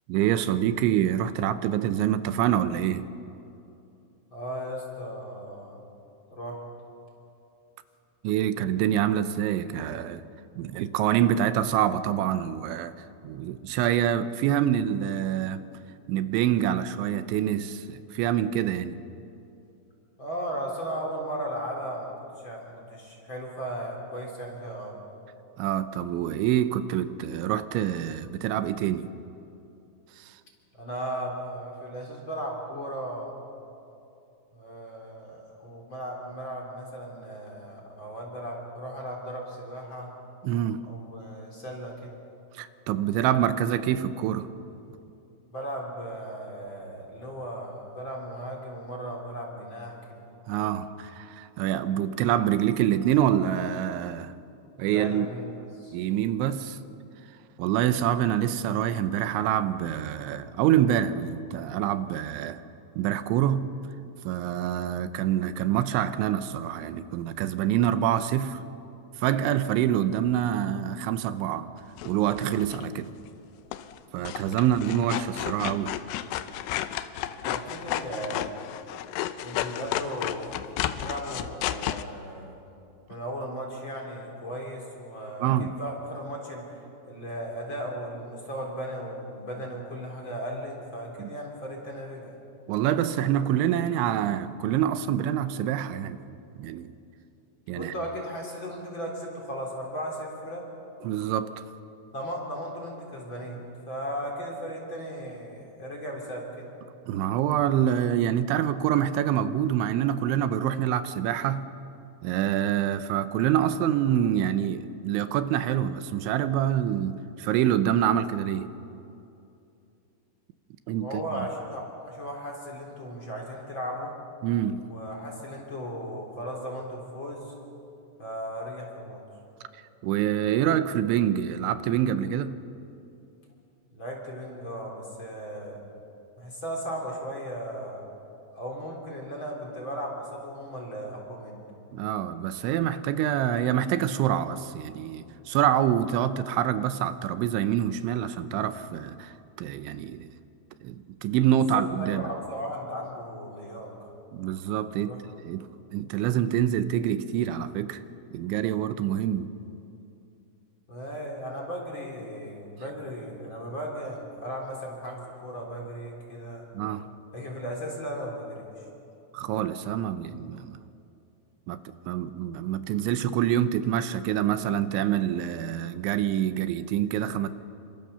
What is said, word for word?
ليه يا صديقي؟ رحت لعبت بدل زي ما اتفقنا ولا ايه؟ اه يا اسطى، رحت. ايه كانت الدنيا عاملة ازاي؟ كا- القوانين بتاعتها صعبة طبعا، و- وشوية فيها من ال من البنج على شوية تنس، فيها من كده يعني. اه انا اصل انا اول مره العبها، ما كنتش ما كنتش حلو فيها كويس يعني فيها اه اه، طب وايه كنت بت... رحت بتلعب ايه تاني؟ انا ب- في الاساس بلعب كوره. آه وبلعب بلعب مثلا، آه، اوقات بلعب بروح العب ضرب سباحه مم. او آه، سله كده. طب بتلعب مركزك ايه في الكورة؟ بلعب آه، اللي هو بلعب مهاجم، ومره بلعب جناح كده. اه، يعني بتلعب برجليك الاتنين ولا هي لا، اليمين بس. اليمين بس؟ والله صعب. انا لسه رايح امبارح العب، آه، اول امبارح بالظبط العب آه، امبارح كوره. فكان كان ماتش عكنانه الصراحه، يعني كنا كسبانين أربعة صفر. فجاه الفريق اللي قدامنا خمسة أربعة، والوقت خلص على كده. فاتهزمنا هزيمه وحشه الصراحه قوي. اكيد ال- اللي بدأوا يلعبوا آه، من أول الماتش يعني كويس، وأكيد اه، في آخر الماتش ال- الأداء والمستوى البدني والبدني وكل حاجة قلت، فأكيد يعني الفريق التاني رجع. والله بس احنا كلنا يعني على كلنا اصلا بنلعب سباحه يعني يعني وأنتوا يعني أكيد حسيتوا إن أنتوا كده كسبتوا خلاص أربعة صفر. بالظبط. ضم- ضمنتوا إن أنتوا كسبانين، فأكيد الفريق التاني رجع بسبب كده. ما هو ال- يعني انت عارف الكوره محتاجه مجهود، ومع اننا كلنا بنروح نلعب سباحه، آه، فكلنا اصلا يعني لياقتنا حلوه، بس مش عارف بقى الفريق اللي قدامنا عمل كده ليه. ما انت. هو عشان عشان هو حس إن أنتوا مش عايزين تلعبوا، امم وحس إن أنتوا خلاص ضمنتوا الفوز، فرجع في الماتش. وايه رايك في البنج؟ لعبت بنج قبل كده؟ لعبت بينج اه بس آه، بحسها صعبة شوية، او ممكن اللي انا كنت بلعب قصادهم هم اللي اقوى مني. اه، بس هي محتاجه هي محتاجه سرعه، بس يعني سرعه، وتقعد تتحرك بس على الترابيزه يمين وشمال عشان تعرف، آه، ت- يعني ت- تجيب نقطه بس على اللي الفريق قدامك. عاوز واحد عنده لياقة بالظبط. انت يروح. انت لازم تنزل تجري كتير على فكرة. الجري برضه مهم. آه، انا بجري بجري لما باجي العب مثلا حجز كورة بجري كده، اه، لكن في الاساس لا، ما بجريش. خالص. اه، ما يعني ما, ما, ما, بت... ما, ما ما بتنزلش كل يوم تتمشى كده مثلا، تعمل آه، جري جريتين كده خمس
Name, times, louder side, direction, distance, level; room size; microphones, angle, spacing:
voice 1, 0.1-3.1 8.2-10.2 10.6-12.9 13.2-15.6 16.1-19.0 25.6-29.1 30.2-30.4 40.4-40.9 42.5-44.5 50.5-54.3 54.8-55.3 55.9-56.8 57.6-62.6 63.0-63.7 64.2-68.6 69.2-71.7 72.0-73.1 74.1-76.0 85.4-85.8 91.2-91.3 92.7-96.2 96.6-96.9 97.7-97.9 101.0-101.6 107.1-111.7 112.2-118.7 120.9-121.5 124.4-124.9 130.0-132.6 141.9-150.3 150.8-152.3 154.3-155.1 155.4-158.0 158.3-159.5 166.7-167.1 169.3-170.8 171.7-177.5, right 11 dB, 85° right, 3.2 m, -26 dB
voice 2, 4.3-5.8 6.3-6.6 20.2-25.0 30.7-33.3 34.5-40.1 40.8-42.1 45.5-50.2 54.8-56.0 74.6-74.7 77.4-78.6 79.4-82.6 83.1-86.7 87.0-92.3 97.7-100.7 102.1-103.6 103.9-106.7 121.0-124.2 124.8-127.5 128.2-129.3 133.9-135.8 136.4-138.1 138.5-141.7 151.7-153.9 154.9-155.2 160.9-166.7 167.3-168.9, equal, 30° left, 3.7 m, -36 dB
sound 1, 72.0-72.8 73.7-74.0 74.3-82.0, left 12 dB, 75° left, 2.8 m, -32 dB
27.5 x 26.0 x 6.9 m
omnidirectional pair, 5.3 m